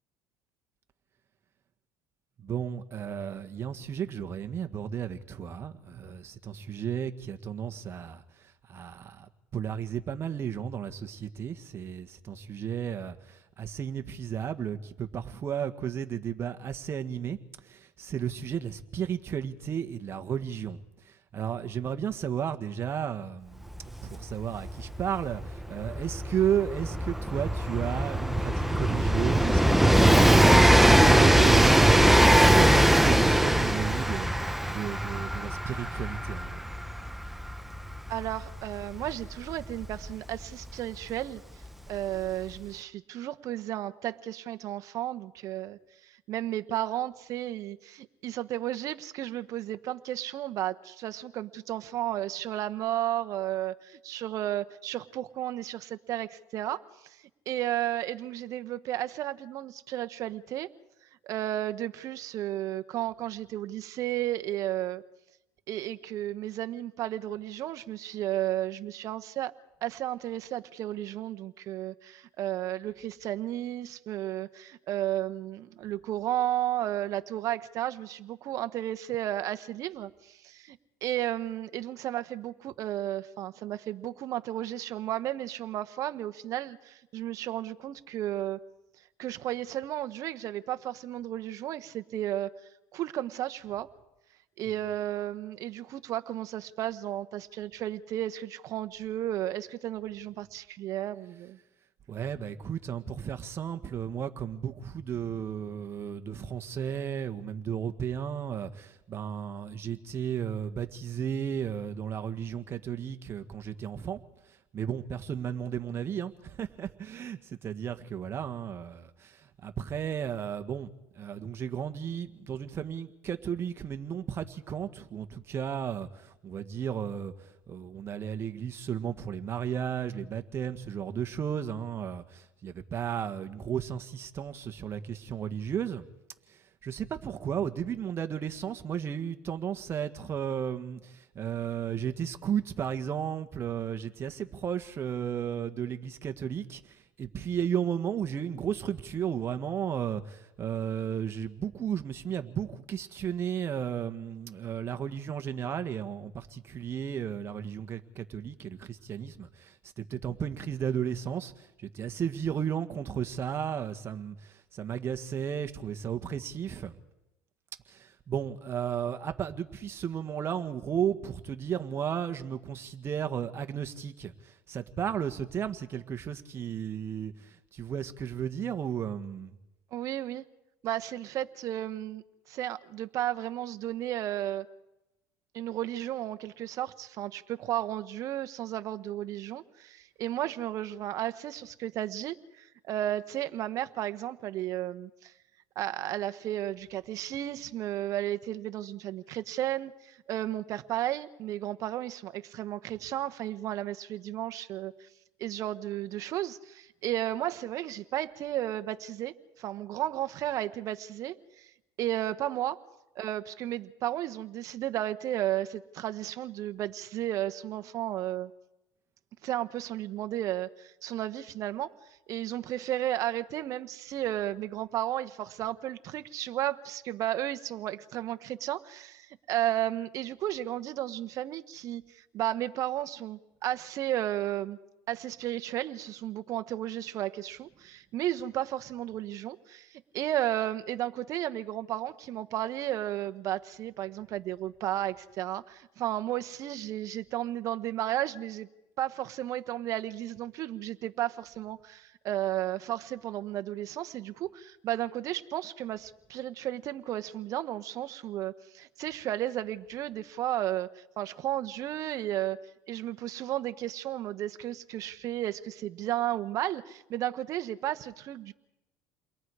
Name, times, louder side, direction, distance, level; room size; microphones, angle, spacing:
voice 1, 2.4-8.2 8.7-17.4 17.6-20.8 21.0-36.6 94.7-94.8 102.1-114.2 114.7-120.9 121.1-127.3 127.7-136.1 136.8-146.8 147.2-166.9 167.9-179.5, right 8 dB, 40° right, 1.7 m, -34 dB
Train, 23.7-23.8 24.0-40.6 41.6-41.7, right 1 dB, 5° right, 0.9 m, -22 dB
voice 2, 38.1-41.4 41.9-57.2 57.5-60.7 61.2-65.0 65.7-69.5 69.8-88.6 89.2-92.5 92.9-93.9 94.6-101.6 179.9-180.4 180.8-182.2 182.5-184.7 185.5-195.3 195.7-204.9 205.4-211.7 212.0-212.8 213.2-218.5 219.4-221.9 222.3-234.8 235.1-248.7 249.0-262.6 262.9-268.5, right 13 dB, 60° right, 1.1 m, -33 dB
29.5 x 22.0 x 4.9 m
supercardioid pair, 90°, 6 cm